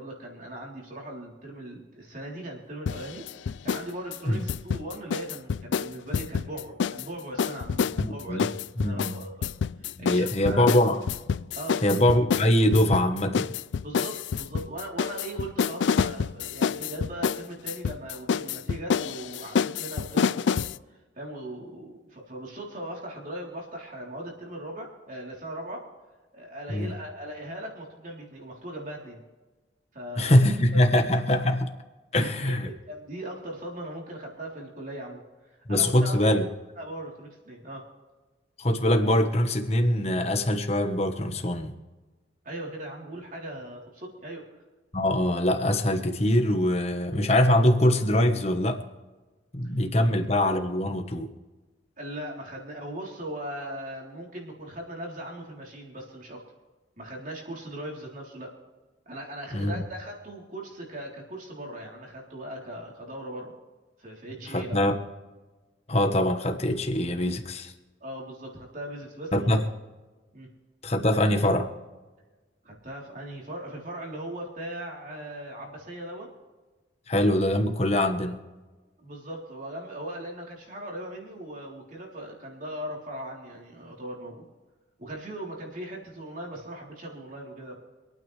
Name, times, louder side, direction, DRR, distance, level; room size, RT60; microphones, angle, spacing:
voice 1, 0.0-9.5 10.0-10.7 11.5-11.8 13.8-20.6 21.2-25.9 26.3-29.2 29.9-30.4 32.1-35.2 35.7-36.1 36.8-37.9 42.4-44.4 52.0-56.4 57.0-58.5 59.1-63.5 64.0-64.8 68.0-69.7 70.3-70.5 72.6-76.3 79.0-84.5 85.0-87.8, right 1 dB, 45° right, -2 dB, 3.6 m, -39 dB
sound 1, 2.9-3.9 4.1-7.1 7.4-20.8, left 6 dB, 70° left, 0.4 m, -28 dB
voice 2, 8.0-8.5 8.8-9.2 10.0-11.0 11.8-13.5 26.7-26.9 30.2-31.7 32.1-32.7 35.7-36.5 38.6-41.7 44.9-48.8 49.5-51.3 59.5-59.8 64.5-65.0 65.9-67.7 69.3-69.7 70.8-71.7 77.1-78.4, left 1 dB, 35° left, 6 dB, 1.2 m, -23 dB
26.5 x 9.4 x 3.3 m, 1.2 s
head